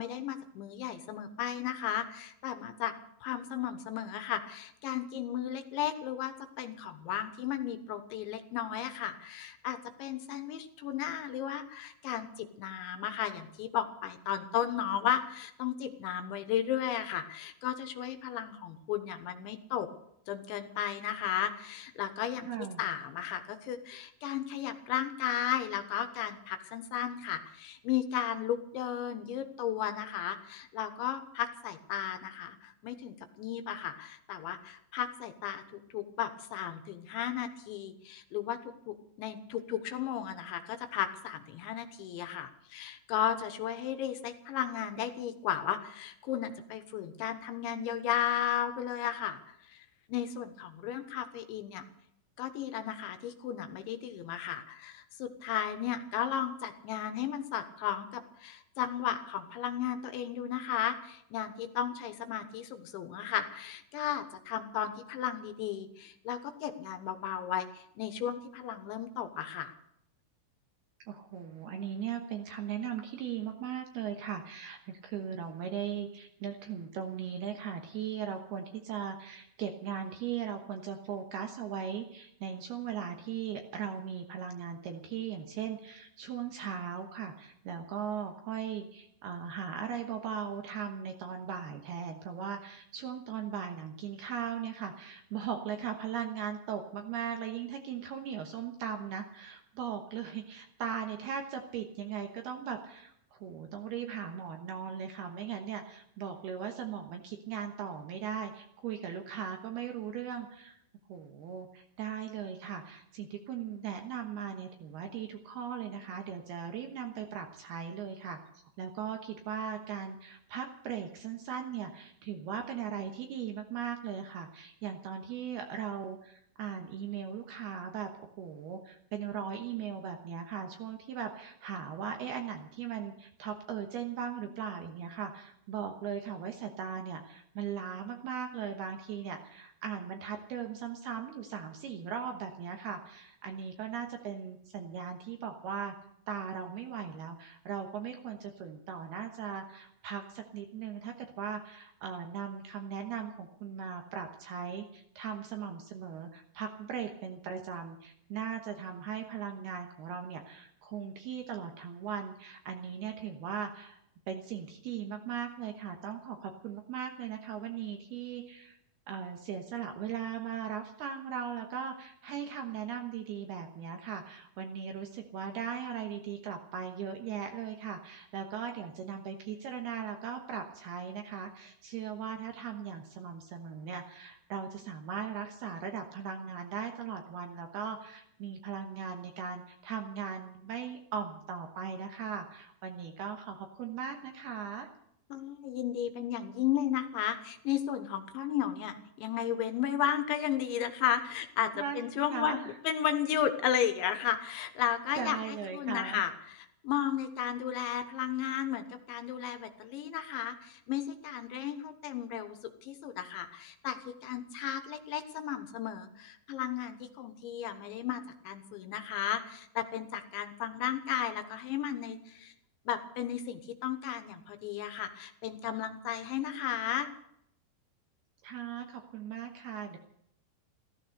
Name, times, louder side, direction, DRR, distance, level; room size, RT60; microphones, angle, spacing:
voice 1, 0.0-2.9 3.2-19.9 20.3-22.5 22.8-49.5 50.1-51.8 52.4-69.8 195.3-202.6 202.8-206.6 206.8-222.5 222.9-227.1, left 10 dB, 75° left, 9 dB, 3.3 m, -34 dB
voice 2, 22.4-22.8 71.1-110.8 111.1-128.1 128.4-145.9 146.3-164.0 164.3-168.8 169.1-194.9 201.8-202.7 205.2-206.3 228.4-230.0, right 8 dB, 70° right, 5 dB, 2.7 m, -38 dB
15.5 x 14.5 x 6.6 m, 0.72 s
omnidirectional pair, 5.7 m